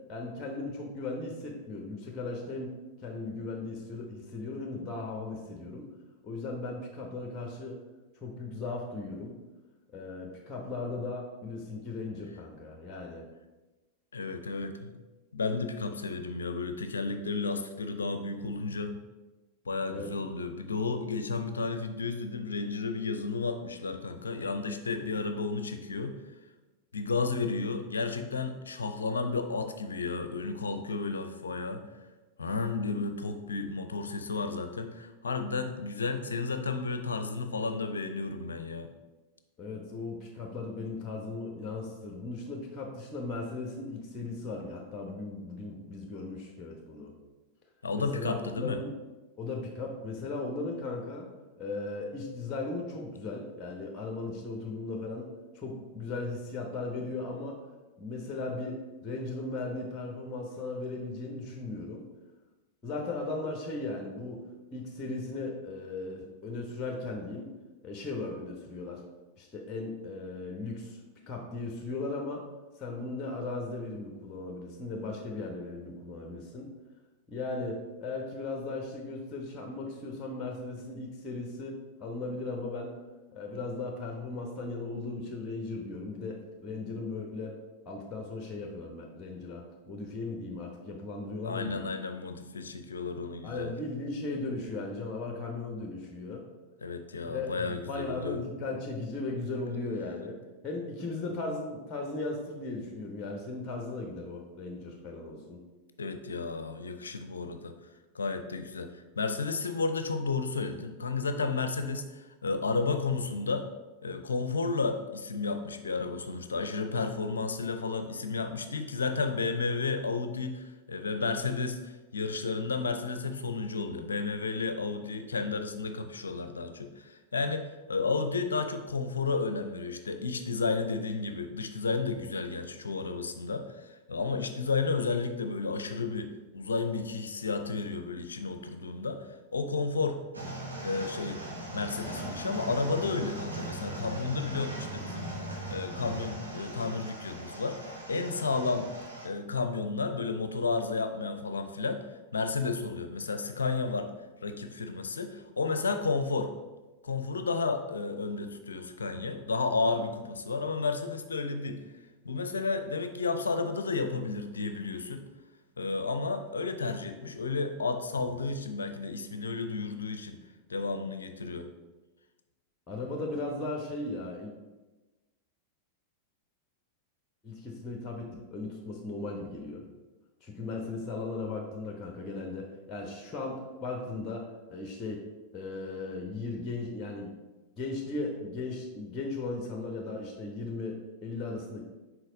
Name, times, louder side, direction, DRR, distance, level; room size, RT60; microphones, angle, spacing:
voice 1, 0.1-2.7 3.0-5.9 6.2-7.8 8.2-9.4 9.9-13.2 19.9-20.1 39.6-47.1 47.9-49.0 49.4-51.3 51.6-55.3 55.5-57.6 58.0-62.0 62.8-64.4 64.7-67.5 67.8-69.0 69.4-71.0 71.3-72.4 72.7-76.7 77.3-82.9 83.3-87.5 87.8-91.9 93.4-96.5 97.2-100.4 100.6-105.6 172.9-174.5 177.4-179.8 180.4-185.2 185.5-187.3 187.8-191.9, left 3 dB, 25° left, 1 dB, 1.1 m, -37 dB
voice 2, 14.1-15.0 15.3-19.0 19.7-26.2 26.9-31.8 32.4-38.9 47.8-48.8 91.4-93.7 96.8-98.4 106.0-107.8 108.1-113.7 114.0-140.2 140.8-141.4 141.7-145.3 145.7-148.9 149.2-152.0 152.3-154.1 154.4-156.5 157.0-161.8 162.2-165.2 165.8-170.4 170.7-171.7, left 4 dB, 70° left, 8 dB, 0.5 m, -32 dB
sound 1, 140.3-149.3, right 1 dB, 80° right, 1.3 m, -39 dB
6.4 x 4.6 x 3.8 m, 1.1 s
figure-of-eight pair, 90°, 0 cm